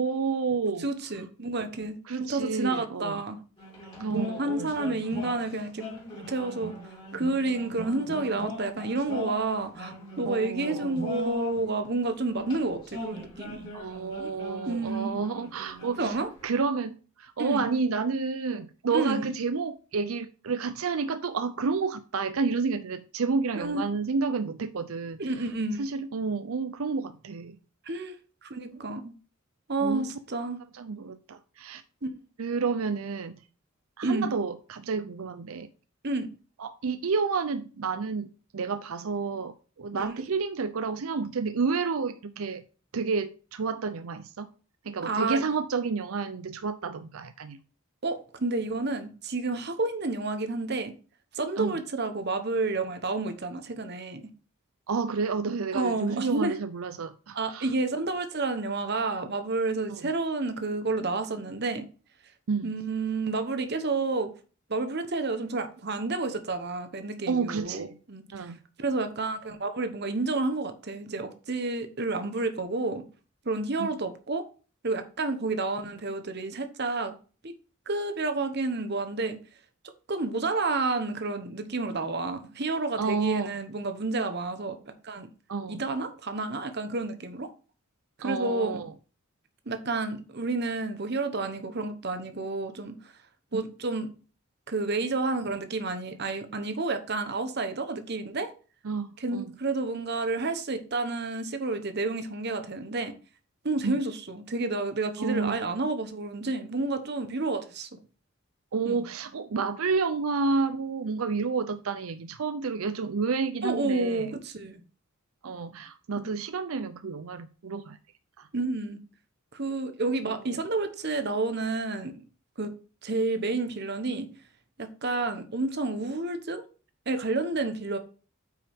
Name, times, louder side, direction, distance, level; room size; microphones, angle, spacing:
voice 1, 0.0-0.8 2.1-3.2 4.0-5.0 10.3-11.0 13.7-16.1 16.4-25.2 25.8-27.6 29.8-30.1 30.7-31.8 32.4-33.4 34.0-35.7 36.6-42.6 42.9-44.5 44.9-47.6 51.6-51.7 54.9-57.7 59.9-60.0 62.5-62.7 67.3-67.9 68.3-68.6 73.8-73.9 83.0-83.5 85.5-85.8 88.2-88.9 93.5-93.6 98.8-99.5 103.8-103.9 105.2-105.6 108.7-114.3 115.4-118.0 118.4-118.5, right 4 dB, 90° right, 0.6 m, -30 dB
voice 2, 0.8-3.4 4.1-5.8 6.1-6.7 7.1-13.7 14.2-14.3 14.7-15.1 16.0-16.3 17.4-17.7 18.9-19.3 23.5-23.9 25.2-25.8 27.9-28.1 28.4-29.1 29.7-30.6 32.0-32.1 34.0-34.3 36.0-36.3 39.9-40.1 45.0-45.4 48.0-50.9 51.3-54.3 55.7-56.5 57.3-61.8 62.6-64.3 64.7-68.5 68.8-73.0 73.4-74.4 74.8-77.1 77.4-77.5 77.9-79.4 80.1-84.8 85.0-85.3 85.7-87.5 88.2-88.8 89.7-93.1 93.5-94.1 94.7-98.5 99.2-103.1 103.6-108.0 108.8-109.0 113.6-114.8 116.2-116.3 118.5-119.0 119.5-122.1 122.6-122.7 123.0-124.3 124.8-126.6 127.1-128.0, right 3 dB, 50° right, 1.1 m, -30 dB
sound 1, 3.6-11.7 12.3-16.4, left 1 dB, 25° left, 3.6 m, -40 dB
8.7 x 5.8 x 3.6 m
head